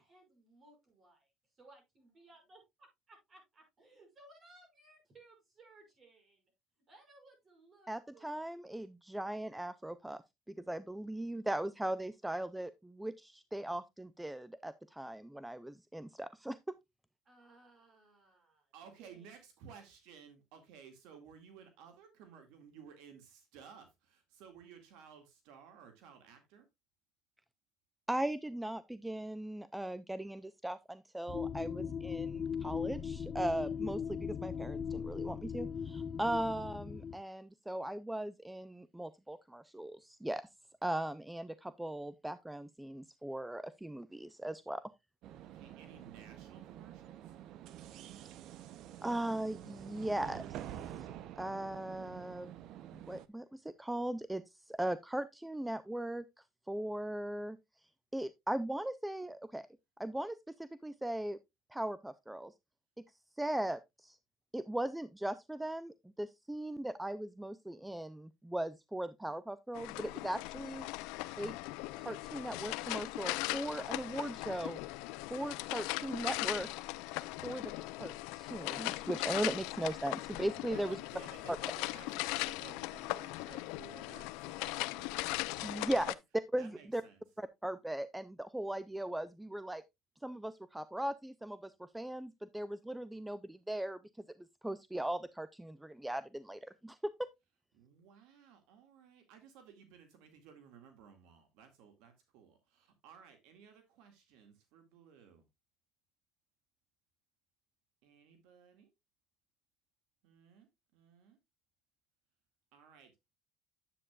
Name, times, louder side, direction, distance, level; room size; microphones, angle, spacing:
voice 1, 0.0-2.6 3.1-6.5 6.9-8.6 17.2-18.7 19.0-19.4, right 2 dB, 30° right, 5.8 m, -62 dB
voice 2, 7.9-10.2 10.5-16.7 28.1-40.5 40.8-44.8 49.0-50.6 51.4-52.5 52.9-54.4 54.7-56.3 56.7-57.6 58.1-59.7 60.0-61.4 61.7-62.5 63.4-64.2 64.5-70.9 71.4-71.6 72.0-74.8 75.3-76.7 77.4-81.0 81.5-81.6 85.6-86.2 86.5-87.0 87.4-89.8 90.2-94.0 94.6-97.3, right 1 dB, 5° right, 0.4 m, -38 dB
voice 3, 18.7-26.7 45.5-47.4 80.6-86.0 86.6-87.2 97.7-105.5 108.0-108.9 110.2-111.4 112.7-113.1, right 7 dB, 80° right, 2.0 m, -57 dB
sound 1, 31.3-37.2, left 7 dB, 30° left, 0.8 m, -39 dB
sound 2, 45.2-53.3, right 11 dB, 60° right, 0.6 m, -48 dB
sound 3, 69.7-86.1, left 20 dB, 85° left, 0.5 m, -39 dB
10.0 x 8.3 x 2.3 m
cardioid pair, 135°, 0 cm